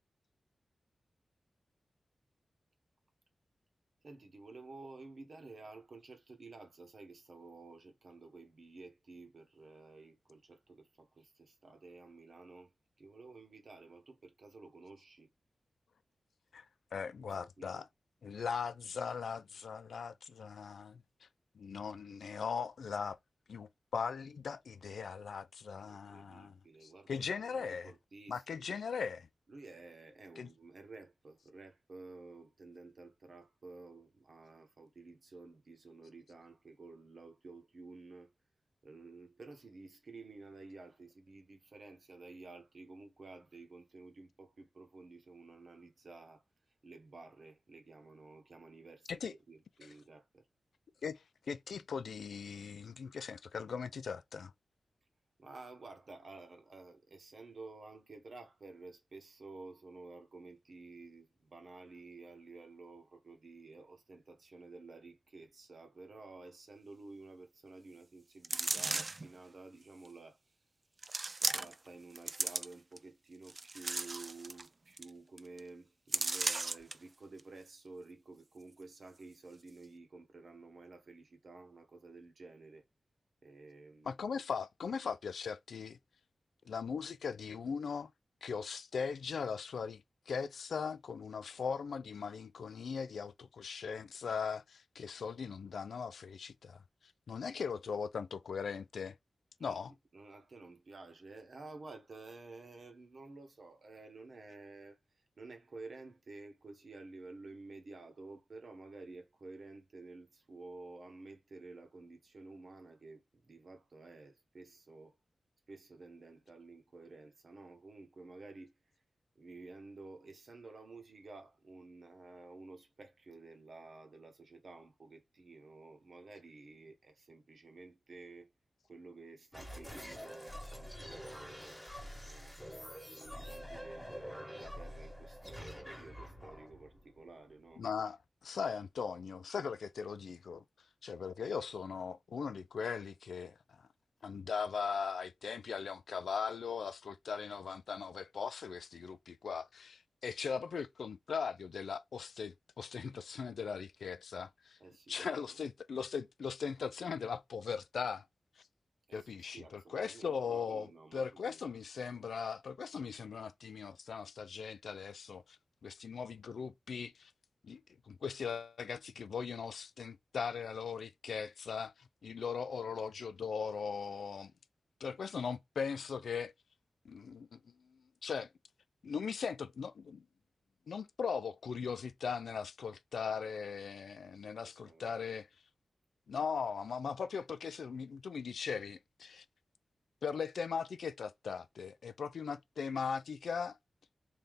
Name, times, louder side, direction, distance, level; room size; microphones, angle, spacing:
voice 1, 4.0-15.3 17.4-17.9 25.8-28.6 29.5-38.3 38.8-46.4 46.8-49.1 49.5-50.4 55.4-70.4 71.4-82.8 83.4-84.1 99.6-99.8 100.1-105.0 105.4-115.1 115.7-118.7 119.3-128.5 128.9-132.6 133.2-137.8 154.8-155.6 159.1-161.6 184.6-185.1, right 3 dB, 60° right, 1.0 m, -52 dB
voice 2, 16.9-17.9 18.2-21.3 21.6-23.2 23.5-27.9 28.3-29.3 30.4-30.5 49.1-49.3 51.0-54.5 84.1-86.0 86.7-88.1 88.4-96.8 97.3-99.2 99.6-99.9 137.8-140.6 141.0-143.9 144.2-154.8 155.1-158.3 159.1-167.3 167.6-167.8 168.1-174.5 175.0-176.5 177.0-178.5 179.0-180.3 180.9-185.5 186.3-189.5 190.2-193.8, left 6 dB, 90° left, 0.3 m, -39 dB
sound 1, 68.4-69.3 70.1-70.2 71.0-71.9 72.2-73.0 73.5-74.7 75.0-75.1 75.4-75.6 76.1-76.9 77.4-77.5, right 3 dB, 40° right, 0.3 m, -35 dB
sound 2, 129.5-137.7, equal, ahead, 1.2 m, -47 dB
3.3 x 2.7 x 3.5 m
wide cardioid pair, 90°, 0 cm